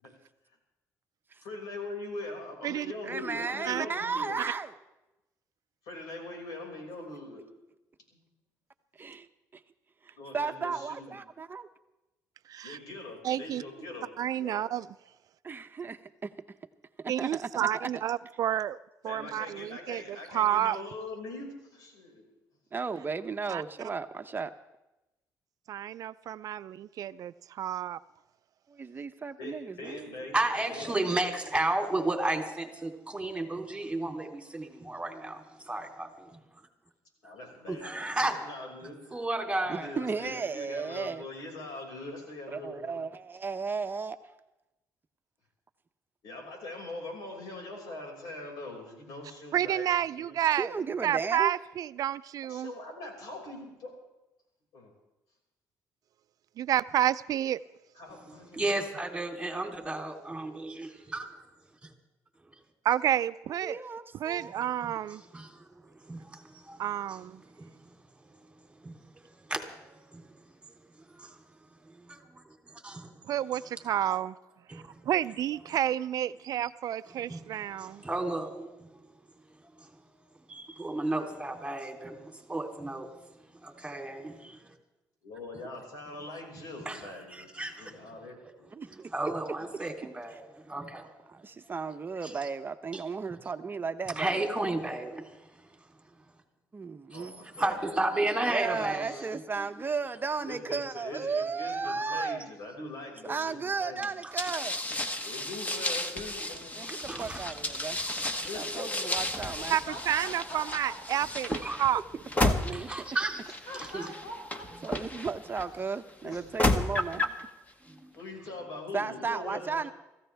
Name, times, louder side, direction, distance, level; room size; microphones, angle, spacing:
voice 1, 1.4-4.4 5.8-7.4 8.1-8.2 10.2-11.2 12.6-14.7 19.0-22.3 29.4-30.4 30.7-30.9 37.2-39.1 39.6-43.0 46.2-49.9 50.2-50.3 52.4-53.9 54.7-54.9 57.9-58.6 85.2-87.5 87.8-88.7 89.6-89.7 97.1-98.0 98.6-99.3 100.4-104.1 105.2-106.9 108.4-111.6 113.7-114.9 116.2-116.4 116.9-117.0 118.1-119.8, left 2 dB, 80° left, 5.7 m, -42 dB
voice 2, 3.0-4.7 8.9-9.3 9.5-9.6 10.0-11.7 15.4-16.3 17.0-17.9 22.7-24.5 28.7-30.2 39.7-41.2 42.5-44.2 50.6-51.5 63.6-64.5 88.7-89.1 90.8-90.9 91.3-94.4 96.7-97.4 98.4-102.4 103.2-104.8 106.7-108.0 108.5-109.8 111.5-111.6 112.4-112.9 114.8-117.2 118.9-119.9, right 5 dB, 30° right, 0.8 m, -34 dB
voice 3, 12.5-12.8 13.2-13.6 14.2-14.9 17.1-18.8 19.0-20.8 23.5-23.6 25.7-28.0 49.5-52.7 56.6-57.6 62.8-63.8 64.2-65.2 66.8-67.4 73.3-74.4 74.7-78.0 109.7-112.0, right 11 dB, 65° right, 0.4 m, -30 dB
voice 4, 29.9-36.4 37.7-38.4 39.1-39.9 58.1-61.3 61.8-61.9 64.8-64.9 65.3-66.8 67.1-68.5 68.8-71.4 71.8-73.1 74.7-75.0 75.7-75.8 77.1-79.0 79.6-79.9 80.5-83.1 83.5-84.7 86.8-87.9 88.9-91.1 92.2-92.3 92.9-93.0 94.1-95.7 97.1-99.3 101.9-102.3 105.7-105.9 106.9-107.5 108.1-108.5 111.6-111.8 112.7-113.4 113.7-114.1 117.8-118.1, right 2 dB, 15° right, 3.4 m, -34 dB
sound 1, 104.4-115.6 116.3-117.4, left 2 dB, 25° left, 1.6 m, -33 dB
25.0 x 15.0 x 3.5 m
supercardioid pair, 75°, 7 cm